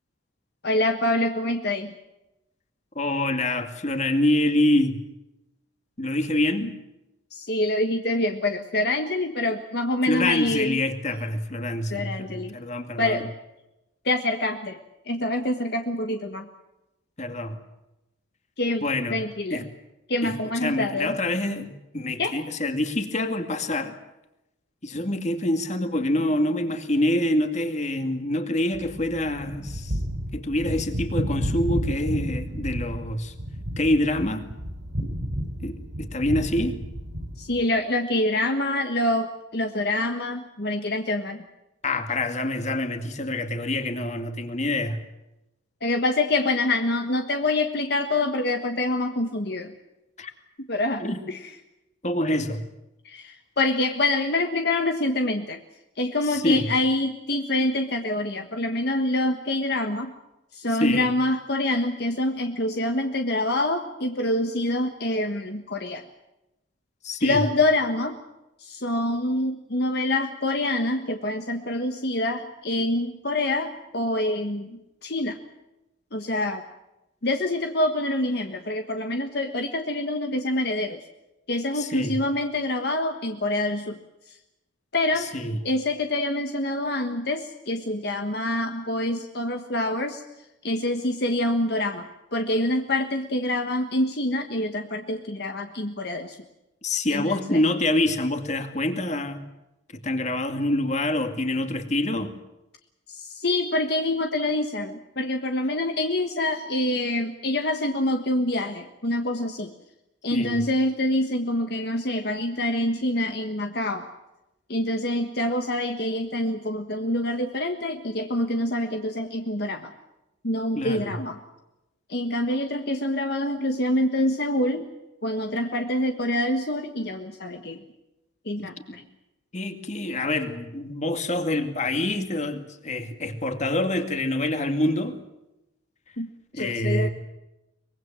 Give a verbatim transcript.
Hola Pablo, ¿cómo estáis? Hola, Floranieli. ¿Lo dije bien? Sí, lo dijiste bien. Bueno, Flor Ángeles, pero más o menos Florangeli, ahí ahí está, para Flor Florangeli. per- Ángeles. Perdón, Pero perdón, te acercaste. Esta vez te acercaste un poquito más. perdón. Qué Bueno, tranquila. es- ¿Qué más? ¿Cómo has escúchame, la estado? otra vez me ¿Qué? quedé, o sea, dijiste algo al pasar y yo me quedé pensando porque no, no me imaginé, no te, no creía que fueras, que tuvieras ese tipo de consumo que es de los K-drama. Eh, ¿Está bien así? Sí, lo- los K-dramas, los, los doramas, como le quieras llamar. Ah, pará, ya me, ya me metiste a otra categoría que no, no tengo ni idea. Lo que pasa es que, bueno, ajá, no, no te voy a explicar todo porque después te dejo más confundido. Pero ajá. ¿Cómo es eso? Porque, bueno, a mí me lo explicaron recientemente. Es como que Sí, hay diferentes categorías. Por lo menos los K-dramas son sí, dramas coreanos que son exclusivamente grabados y producidos en Corea. Los sí. doramas son novelas coreanas que pueden ser producidas en Corea o en China. O sea, de eso sí te puedo poner un ejemplo, porque por lo menos estoy, ahorita estoy viendo uno que se llama Herederos, que ese es Sí, exclusivamente grabado en Corea del Sur. Pero sí, ese que te había mencionado antes, que se llama Boys Over Flowers, ese sí sería un drama, porque hay unas partes que graban en China y hay otras partes que graban en Corea del Sur. si a vos Entonces, no te avisan, ¿vos te das cuenta que están grabados en un lugar o tienen otro estilo? sí, porque ahí mismo te lo dicen, porque por lo menos en esa eh, ellos hacen como que un viaje, una cosa así. Sí, Entonces te dicen como que, no sé, van a estar en China, en Macao. Entonces ya vos sabés que ahí están como que en un lugar diferente y ya como que uno sabe que entonces es un drama, no un claro. K-drama. En cambio hay otros que son grabados exclusivamente en Seúl o en otras partes de Corea del Sur y ya uno sabe que K-drama. ¿Qué- qué? A ver, vos sos del país, de do- eh, exportador de telenovelas al mundo. Yo soy de... Eh,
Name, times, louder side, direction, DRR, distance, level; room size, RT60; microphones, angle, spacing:
voice 1, 0.6-1.9 6.6-6.7 7.3-10.8 11.9-12.5 13.0-13.3 14.0-14.8 15.1-16.5 18.6-18.8 19.1-19.6 20.1-21.1 22.2-22.4 37.4-41.4 45.8-49.7 50.7-51.5 53.0-55.6 56.0-60.1 60.5-66.0 67.2-68.2 68.6-75.4 76.1-76.6 77.2-81.0 81.5-84.0 84.3-84.4 84.9-85.3 85.6-90.2 90.6-96.4 97.1-97.6 103.1-109.7 110.2-114.1 114.7-119.9 120.4-121.4 122.1-124.9 125.2-127.8 128.4-129.0 136.2-136.3 136.5-137.1, left 1 dB, 60° left, 5 dB, 1.5 m, -26 dB
voice 2, 3.0-5.0 6.0-6.7 10.1-13.2 17.2-17.6 18.8-19.2 19.5-19.6 20.2-20.3 20.6-23.9 24.8-30.0 30.3-33.3 33.8-34.5 35.6-36.8 41.8-45.0 50.2-50.3 51.0-51.2 52.0-52.6 56.3-56.7 60.8-61.1 67.0-67.4 81.7-82.2 85.2-85.6 96.8-99.4 99.9-102.3 110.3-110.6 120.7-121.1 128.6-129.0 129.5-135.2 136.5-137.1, left 1 dB, 40° left, 7 dB, 2.3 m, -26 dB
sound 1, 28.7-37.6, equal, 75° right, 4.8 m, -31 dB
24.0 x 22.0 x 7.5 m, 0.92 s
head